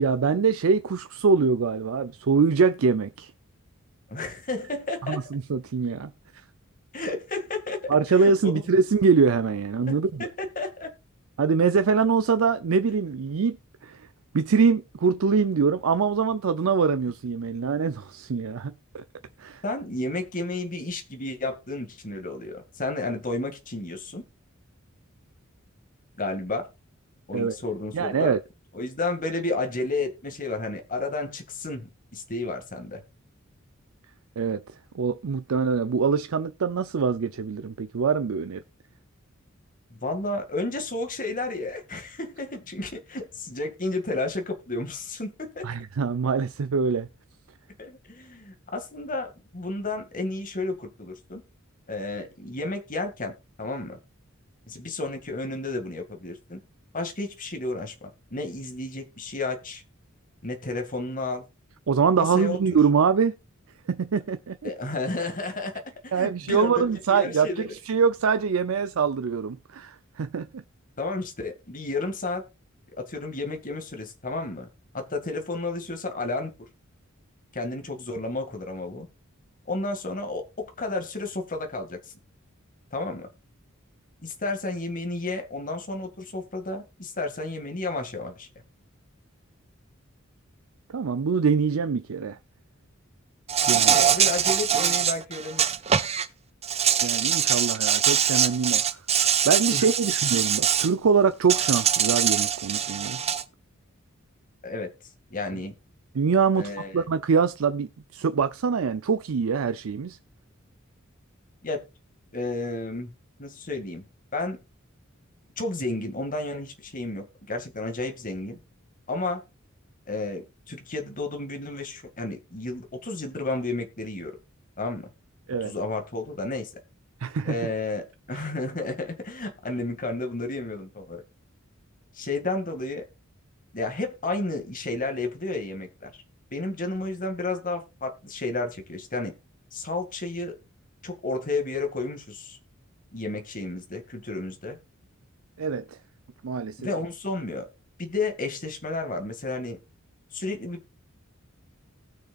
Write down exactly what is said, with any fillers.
Ya bende şey kuşkusu oluyor galiba abi. Soğuyacak yemek. Anasını satayım ya. Parçalayasın Oğlum, bitiresim geliyor hemen yani anladın mı? Hadi meze falan olsa da ne bileyim yiyip bitireyim kurtulayım diyorum. Ama o zaman tadına varamıyorsun yemeğin. Lanet olsun ya. sen yemek yemeyi bir iş gibi yaptığın için öyle oluyor. Sen de hani doymak için yiyorsun galiba. O ilk Evet. sorduğun Yani soruda. evet. O yüzden böyle bir acele etme şey var. Hani aradan çıksın isteği var sende. Evet. O muhtemelen öyle. Bu alışkanlıktan nasıl vazgeçebilirim peki? Var mı bir öneri? Valla önce soğuk şeyler ye. Çünkü sıcak yiyince telaşa kapılıyormuşsun. Maalesef öyle. Aslında bundan en iyi şöyle kurtulursun. Ee, yemek yerken tamam mı? Mesela bir sonraki öğününde de bunu yapabilirsin. Başka hiçbir şeyle uğraşma. Ne izleyecek bir şey aç, ne telefonunu al. O zaman daha Masaya hızlı otur. yiyorum abi. Yani bir şey Bir olmadı. anda Sa- diğer Yapacak hiçbir şeyleri. şey yok. Sadece yemeğe saldırıyorum. Tamam işte bir yarım saat atıyorum bir yemek yeme süresi tamam mı? Hatta telefonunu alışıyorsa alarm kur. Kendini çok zorlamak olur ama bu. Ondan sonra o, o kadar süre sofrada kalacaksın. Tamam mı? İstersen yemeğini ye, ondan sonra otur sofrada. İstersen yemeğini yavaş yavaş ye. Tamam, bunu deneyeceğim bir kere. Yani Evet, böyle acele etmemeyi belki öğrenirsin. yani inşallah ya. Tek temennim o. Ben de şey düşünüyorum bak. Türk olarak çok şanslıyız abi yemek konusunda. Evet, yani Dünya e, mutfaklarına kıyasla bir sö- baksana yani çok iyi ya her şeyimiz. ya e, nasıl söyleyeyim? Ben çok zengin, ondan yana hiçbir şeyim yok. Gerçekten acayip zengin. Ama e, Türkiye'de doğdum büyüdüm ve şu yani yıl otuz yıldır ben bu yemekleri yiyorum. Tamam mı? otuz Evet. abartı oldu da neyse. E, Annemin karnında bunları yemiyordum tam olarak. Şeyden dolayı ya hep aynı şeylerle yapılıyor ya yemekler. Benim canım o yüzden biraz daha farklı şeyler çekiyor. İşte hani salçayı çok ortaya bir yere koymuşuz yemek şeyimizde, kültürümüzde. Evet. Ve Maalesef. onsuz olmuyor. Bir de eşleşmeler var. Mesela hani sürekli bir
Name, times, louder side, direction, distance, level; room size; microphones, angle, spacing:
voice 1, 0.0-3.3 5.0-6.1 7.9-10.3 11.4-13.6 13.8-14.0 14.3-19.0 19.4-19.6 27.3-27.5 27.9-28.4 34.4-34.6 34.9-38.6 45.6-47.1 61.9-63.3 63.9-64.7 66.1-70.6 90.9-92.4 93.7-93.9 97.0-98.8 99.4-103.2 106.1-110.2 125.5-125.7 127.2-127.6 128.3-128.5 145.6-146.0 146.4-146.8, right 5 dB, 85° right, 0.5 m, -24 dB
voice 2, 4.1-5.2 6.9-7.8 8.1-8.6 10.2-10.9 19.6-24.2 26.2-26.6 27.3-28.3 28.7-33.0 39.9-45.7 47.8-51.4 51.9-53.3 53.6-54.0 54.7-56.6 56.9-59.8 60.4-61.4 62.2-62.6 64.6-65.7 66.0-67.7 71.0-72.4 73.0-74.7 74.9-76.5 77.5-79.1 79.7-82.0 82.9-83.3 84.2-88.5 93.7-95.6 99.7-99.8 104.6-104.9 105.3-105.7 106.6-107.1 111.6-111.8 112.3-113.1 113.4-114.1 114.3-114.6 115.6-118.6 119.1-119.4 120.1-124.3 124.8-125.1 125.6-126.7 127.4-131.2 132.1-133.1 133.7-136.1 136.5-139.3 139.7-140.6 141.0-142.6 143.1-144.8 146.8-147.7 148.0-149.8 150.3-150.9, left 2 dB, 40° left, 2.1 m, -32 dB
Insect, 93.5-96.3 96.6-100.9 101.5-103.4, right 8 dB, 30° right, 0.7 m, -23 dB
19.0 x 6.6 x 2.4 m
head